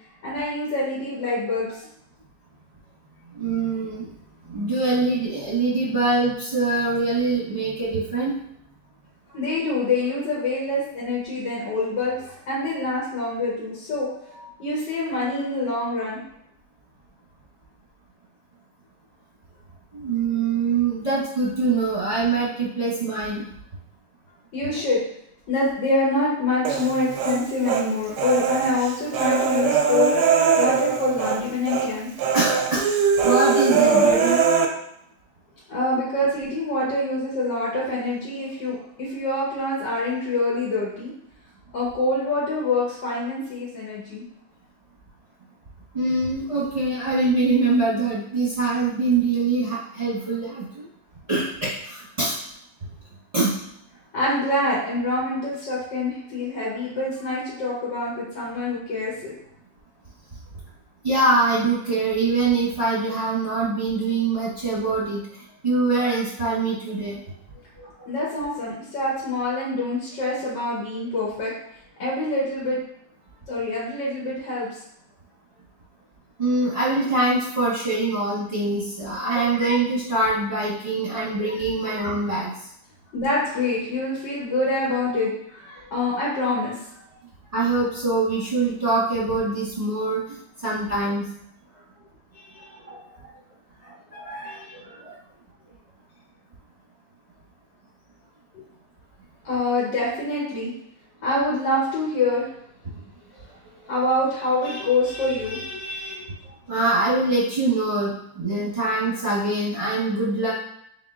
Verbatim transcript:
And I use L E D light bulbs. Mm, do L E D, L E D bulbs uh, really make a difference? They do, they use a way less energy than old bulbs and they last longer too. So you save money in the long run. Mm, that's good to know. I might replace mine. You should. That they are not much more expensive anymore. Oh, and I also try to use cold water for laundry when I can. What is that better? Uh, because heating water uses a lot of energy if you if your clothes aren't really dirty. Uh, cold water works fine and saves energy. Hmm, okay, I will be remember that. This has been really ha- helpful. I'm glad environmental stuff can feel heavy, but it's nice to talk about with someone who cares. Yeah, I do care, even if I do have not been doing much about it. You were inspired me today. That's awesome. Start small and don't stress about being perfect. Every little bit, sorry, every little bit helps. Mm, I will thanks for sharing all things. I am going to start biking and bringing my own bags. That's great. You'll feel good about it. Uh, I promise. I hope so. We should talk about this more sometimes. Uh, definitely. I would love to hear about how it goes for you. Uh, I will let you know. Then thanks again and good luck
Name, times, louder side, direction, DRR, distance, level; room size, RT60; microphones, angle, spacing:
voice 1, 0.2-1.9 9.3-16.2 24.5-25.0 25.5-30.2 30.5-32.1 35.7-41.1 41.7-44.2 54.1-59.3 68.1-71.5 72.0-72.8 73.5-74.7 83.1-86.7 92.3-92.7 94.4-94.8 98.5-98.6 99.4-100.7 101.2-102.4 103.9-106.3, left 2 dB, 70° left, -5 dB, 1.7 m, -26 dB
voice 2, 3.3-4.1 4.4-8.4 19.9-23.5 32.3-34.5 45.9-50.9 51.3-52.4 53.3-53.5 61.0-65.2 65.6-67.2 67.7-67.8 76.4-82.5 87.5-91.3 92.7-93.0 93.8-95.1 106.7-110.5, right 3 dB, 25° right, -9 dB, 0.9 m, -24 dB
Human voice, 26.6-27.8 28.2-31.4 31.7-31.9 32.2-34.7, right 6 dB, 75° right, 1.1 m, -21 dB
4.6 x 3.8 x 2.4 m, 0.74 s
omnidirectional pair, 2.0 m